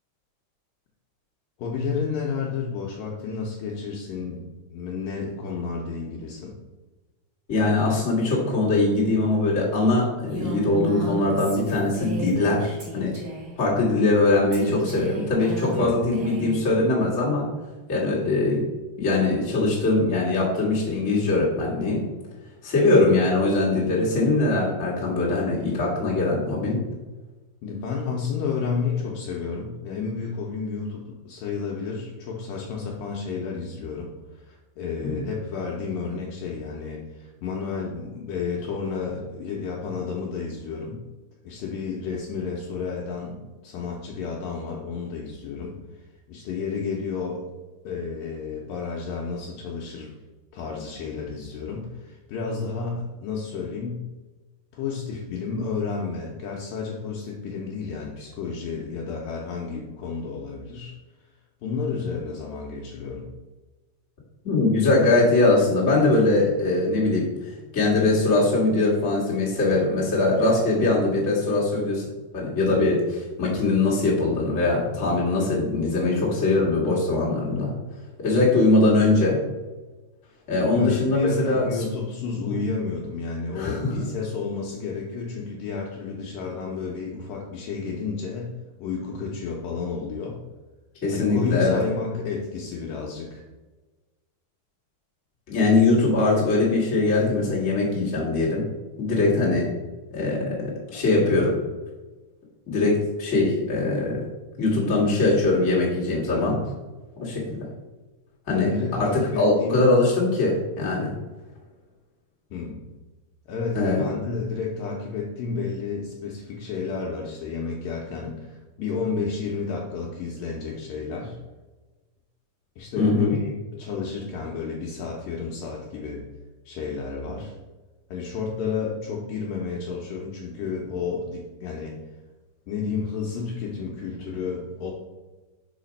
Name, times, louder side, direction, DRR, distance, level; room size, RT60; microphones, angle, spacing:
voice 1, 1.6-4.4 4.7-6.5 15.7-16.0 27.6-41.0 41.4-45.7 46.3-47.4 47.8-50.1 50.5-54.1 54.7-60.9 61.6-63.3 80.7-90.4 91.1-93.4 100.9-101.4 106.3-106.6 108.5-109.9 112.5-112.8 113.5-121.4 122.8-126.3 126.7-127.5 128.1-132.0 132.7-134.9, left 5 dB, 75° left, -2 dB, 2.3 m, -31 dB
voice 2, 7.5-13.2 13.6-17.4 17.9-18.6 19.0-22.0 22.6-26.8 35.0-35.2 64.4-77.7 78.2-79.4 80.5-81.8 82.5-82.6 83.5-84.1 91.0-91.8 95.5-98.6 99.0-99.7 100.1-101.6 102.6-104.3 104.6-106.6 107.2-107.6 108.5-108.7 109.0-111.1 113.7-114.1 122.9-123.3, left 2 dB, 35° left, -6 dB, 1.2 m, -22 dB
Female speech woman speaking, 10.3-12.5 12.8-13.6 14.5-16.6, equal, 40° right, 1.4 m, -34 dB
4.9 x 4.9 x 5.2 m, 1.2 s
omnidirectional pair, 4.4 m